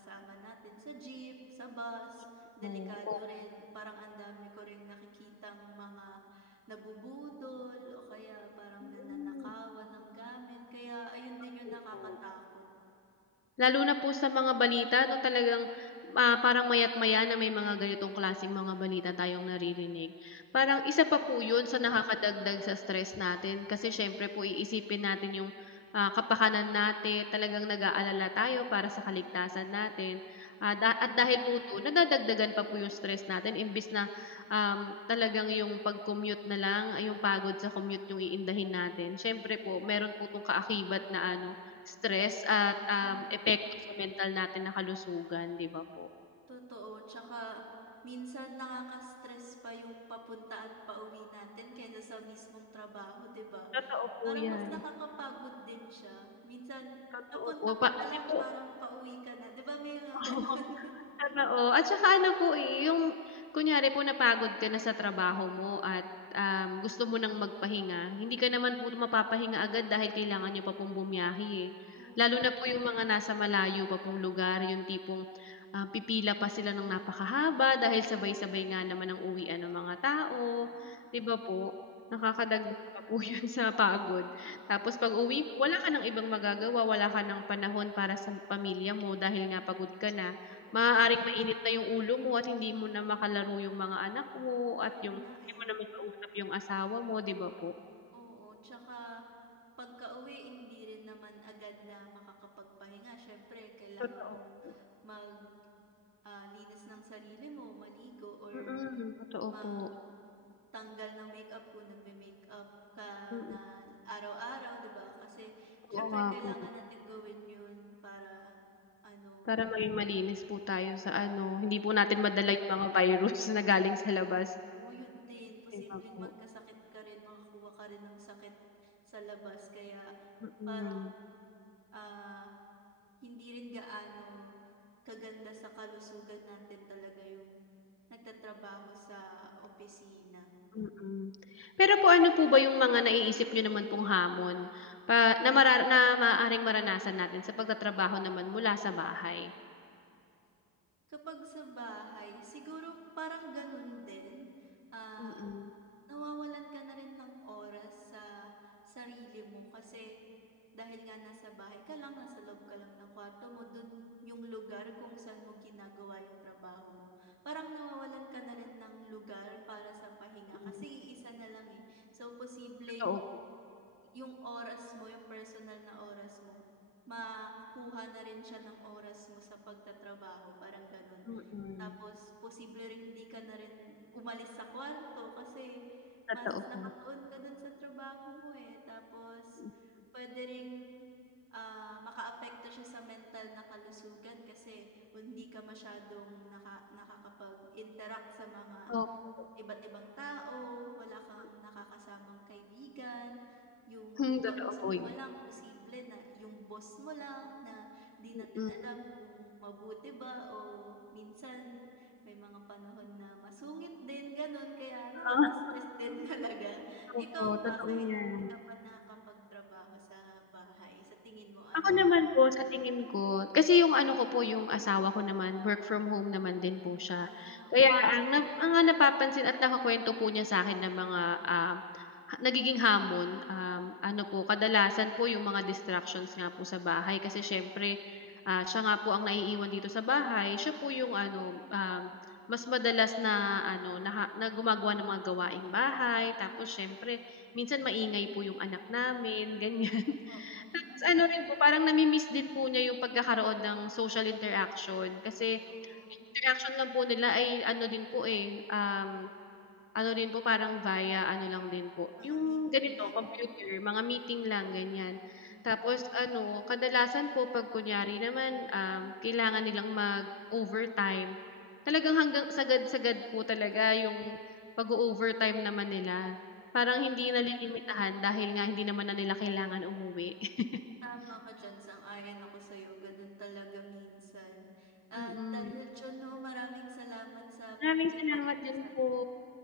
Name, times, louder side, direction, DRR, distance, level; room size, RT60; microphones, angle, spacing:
voice 1, 0.0-12.6 21.2-21.6 30.7-31.3 43.0-43.7 46.5-47.6 48.0-53.9 54.2-57.0 57.3-60.9 71.9-72.5 80.7-80.9 82.2-82.5 90.5-91.0 94.8-95.8 98.1-99.2 99.8-105.6 106.2-108.8 109.5-110.1 110.7-112.6 112.9-118.5 119.0-119.5 124.8-128.5 128.8-130.3 130.7-131.1 131.9-132.5 133.2-134.5 135.0-137.6 138.1-140.5 151.1-155.6 156.1-158.5 158.9-160.2 160.7-173.2 174.1-176.6 177.1-181.5 181.8-191.1 191.5-198.9 199.6-203.4 203.9-204.7 205.0-222.2 227.2-227.7 228.0-228.1 250.2-251.1 255.7-256.3 262.2-263.2 265.5-265.7 281.0-287.8 288.1-288.7, right 2 dB, 45° right, 1 dB, 3.4 m, -47 dB
voice 2, 2.6-3.2 8.8-9.5 11.7-12.2 13.6-41.5 41.9-43.6 43.9-46.1 53.9-54.7 57.4-57.9 58.3-58.4 60.1-60.6 61.2-66.0 66.3-71.7 72.0-81.7 82.1-82.7 83.1-95.2 95.6-97.7 104.2-104.7 108.5-109.9 113.3-113.6 115.9-116.5 119.4-124.5 125.7-126.3 130.4-131.1 140.7-149.5 155.2-155.7 170.6-170.8 173.0-173.2 181.3-181.9 186.3-186.9 189.6-189.7 198.9-199.1 199.4-199.5 204.2-205.1 208.3-208.9 215.2-215.5 217.1-218.5 221.7-242.1 242.5-255.6 256.3-259.3 259.9-271.4 271.9-274.4 274.8-276.4 276.7-280.6 285.2-285.7 287.8-289.2, left 6 dB, 35° left, 9 dB, 0.8 m, -31 dB
25.0 x 12.0 x 9.7 m, 2.6 s
cardioid pair, 105°, 36 cm